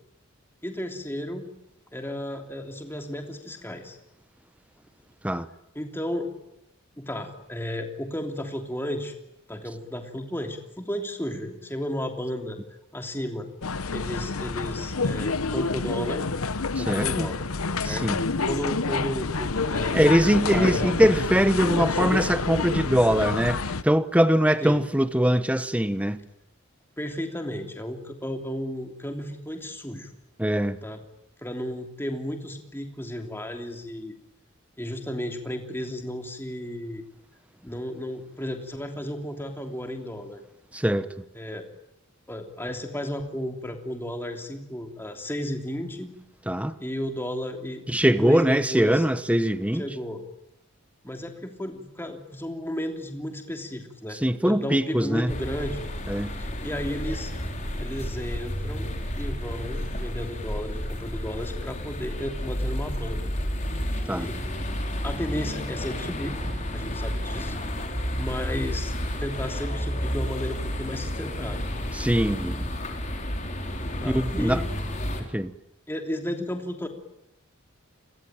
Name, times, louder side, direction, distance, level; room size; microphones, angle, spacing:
voice 1, 0.6-1.5 1.9-4.0 5.7-6.3 7.0-9.1 9.5-12.6 12.9-13.5 13.9-16.3 16.8-18.0 18.5-20.0 20.5-20.9 21.7-22.1 24.6-24.8 27.0-30.1 30.8-31.0 31.4-34.1 34.8-37.0 37.6-40.4 41.3-41.7 42.3-46.1 46.8-49.0 49.7-50.2 51.0-54.2 54.4-55.8 56.4-57.3 57.8-63.3 64.0-64.4 65.0-66.4 66.7-67.6 68.2-68.9 69.2-71.6 74.0-74.7 75.9-76.9, equal, 10° left, 3.1 m, -33 dB
sound 1, 13.6-23.8, left 4 dB, 85° left, 1.0 m, -28 dB
voice 2, 16.7-17.3 17.8-18.2 19.9-26.2 30.4-30.8 40.7-41.1 46.5-46.8 47.9-49.8 54.1-55.3 56.1-56.3 64.1-64.3 71.9-72.7 74.0-74.6 75.2-75.5, equal, 5° right, 1.0 m, -22 dB
sound 2, 55.3-75.2, equal, 35° left, 4.5 m, -31 dB
29.0 x 22.5 x 9.1 m
head